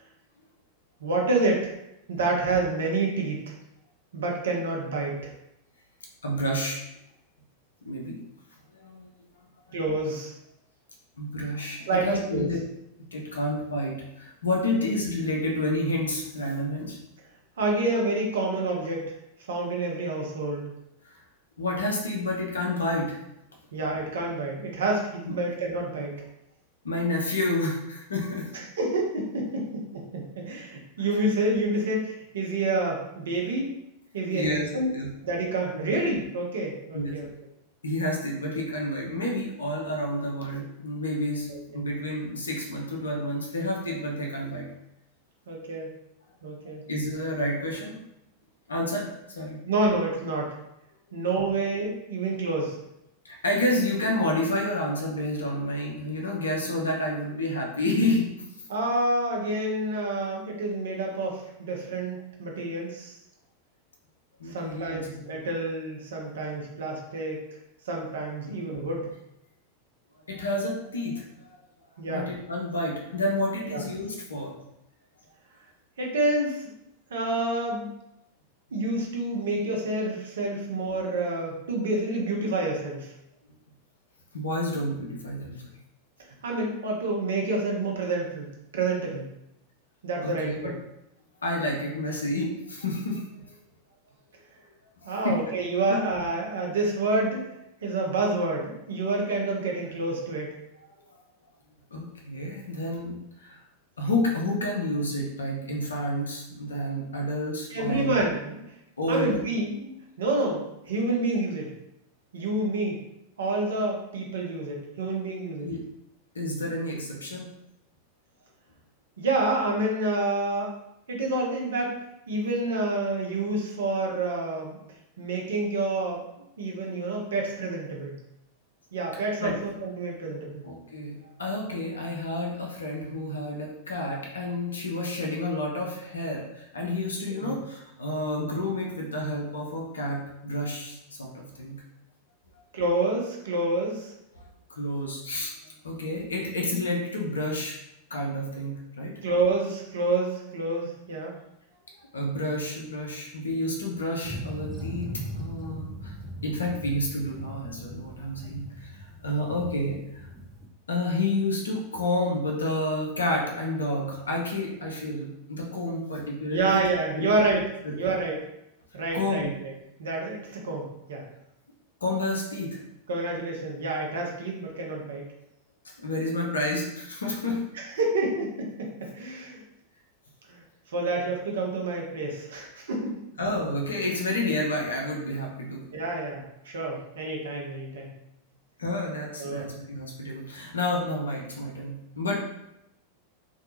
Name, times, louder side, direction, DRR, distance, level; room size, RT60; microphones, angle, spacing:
voice 1, 1.0-1.7 2.1-3.5 4.1-5.3 9.7-10.3 11.9-12.5 17.6-19.1 19.5-20.7 23.7-26.2 28.5-33.7 34.1-34.9 35.2-37.3 41.5-41.6 45.5-45.9 46.4-46.8 49.6-50.5 51.1-52.8 58.7-63.1 64.5-67.4 67.8-69.1 72.0-72.3 73.7-73.8 76.0-76.7 77.1-77.8 78.7-83.1 86.4-89.3 90.0-90.7 95.0-97.4 97.8-100.5 107.7-108.6 109.1-111.7 112.3-113.0 113.4-115.7 119.2-120.7 121.1-122.0 122.3-124.8 125.2-126.2 126.6-128.2 128.9-130.6 137.3-137.6 142.7-144.1 149.2-151.3 166.5-167.7 168.0-168.4 168.9-169.7 170.0-171.2 173.1-175.3 177.7-179.6 180.5-180.6 180.9-183.1 185.9-188.1 189.4-189.7, right 2 dB, 65° right, 0 dB, 0.6 m, -28 dB
voice 2, 6.2-6.8 7.8-8.2 8.7-9.1 9.7-9.8 11.2-12.6 13.1-17.0 21.0-21.2 21.6-23.2 25.2-25.3 26.8-28.5 34.3-35.1 35.7-35.9 36.9-37.2 37.8-44.7 46.9-48.0 48.7-49.6 53.2-58.3 64.4-65.0 70.3-71.6 72.1-74.5 84.3-85.6 90.2-90.7 91.4-93.2 95.0-95.4 95.9-96.0 101.9-103.6 104.0-108.1 109.0-109.4 115.6-115.8 116.3-117.5 129.4-129.6 130.6-141.8 144.4-145.5 145.8-147.8 148.1-149.1 152.1-156.1 156.4-160.2 160.9-166.8 167.2-167.3 167.8-168.1 169.1-169.5 172.0-172.8 175.8-177.6 183.4-185.8 188.8-192.3, left 1 dB, 70° left, 0 dB, 0.6 m, -30 dB
sound 1, 154.2-160.7, right 1 dB, 5° right, 0.5 m, -39 dB
2.7 x 2.2 x 2.7 m, 0.84 s
figure-of-eight pair, 90°, 0 cm